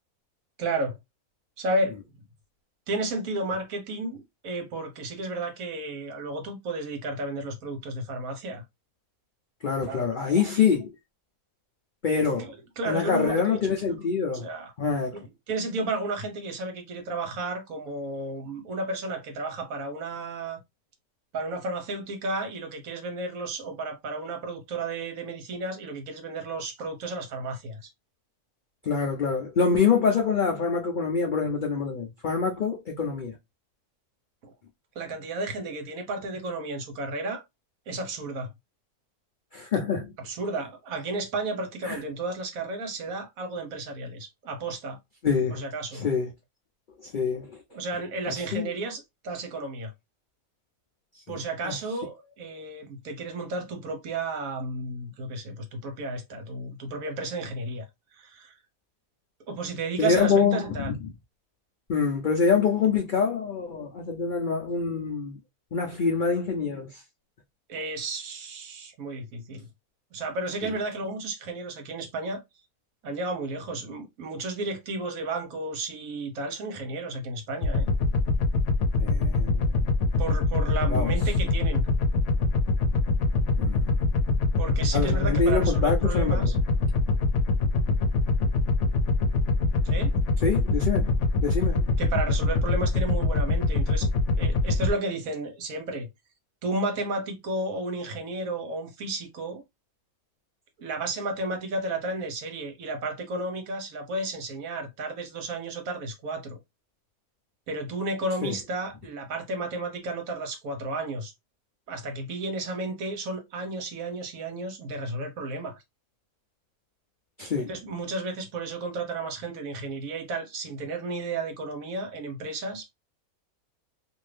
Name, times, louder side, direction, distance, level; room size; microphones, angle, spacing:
voice 1, 0.6-0.9 1.6-1.9 2.9-8.6 9.9-10.5 12.3-13.6 14.4-14.7 15.1-20.6 21.3-27.8 34.4-34.5 34.9-37.4 37.9-38.5 40.2-45.0 45.5-46.0 47.7-49.9 51.3-57.9 58.1-58.5 59.5-60.9 67.7-69.7 70.1-72.4 73.0-77.9 80.2-81.8 84.6-86.5 89.8-90.1 92.0-94.1 94.4-96.1 96.6-99.6 100.8-106.6 107.7-111.3 111.9-115.7 117.5-122.9, right 2 dB, 65° right, 1.2 m, -33 dB
voice 2, 9.6-10.9 12.0-12.5 12.9-14.5 14.8-15.3 28.8-33.4 39.5-40.1 41.8-42.0 45.2-45.6 45.9-46.3 47.0-47.6 48.5-48.7 51.3-51.8 60.0-61.1 61.9-65.4 65.7-67.0 79.0-79.7 80.9-81.1 83.6-83.9 84.9-86.5 90.4-91.1 91.4-91.9 108.4-108.5 117.4-117.7, left 5 dB, 85° left, 0.4 m, -26 dB
sound 1, 77.6-94.9, left 3 dB, 60° left, 0.9 m, -24 dB
2.6 x 2.6 x 3.2 m
omnidirectional pair, 1.6 m